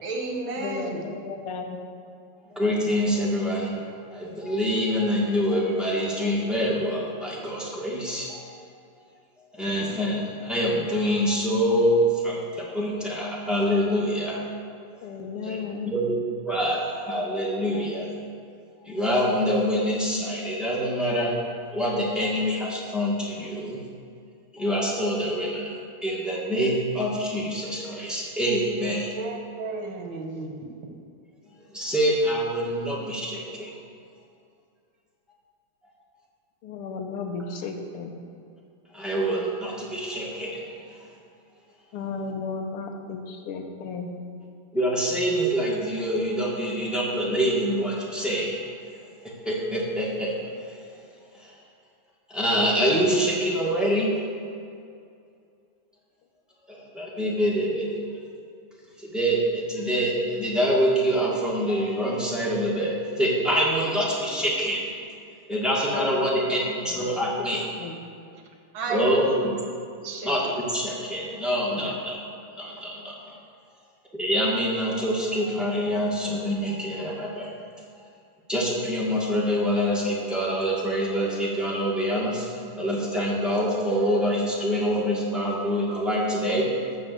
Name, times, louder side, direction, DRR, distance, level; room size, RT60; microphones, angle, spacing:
voice 1, 0.0-1.0 28.8-30.7 68.7-69.5 70.0-70.6 71.8-72.0, right 3 dB, 65° right, 2 dB, 1.8 m, -33 dB
voice 2, 0.6-1.8 15.0-16.0 36.6-38.2 41.9-44.1 65.9-67.1 67.4-68.0, left 4 dB, 90° left, 4 dB, 1.9 m, -34 dB
voice 3, 2.5-3.8 4.1-8.5 9.5-14.4 15.4-15.6 15.9-18.1 18.8-21.4 21.7-23.8 24.5-25.7 26.0-29.1 31.7-33.8 38.9-41.1 44.7-48.6 49.2-50.8 51.3-51.6 52.3-54.1 56.7-58.2 59.0-64.9 65.5-67.6 68.9-69.5 70.2-72.2 72.6-73.4 74.1-77.5 78.5-86.7, equal, ahead, -6 dB, 1.5 m, -25 dB
12.0 x 4.0 x 7.7 m, 2.4 s
omnidirectional pair, 2.4 m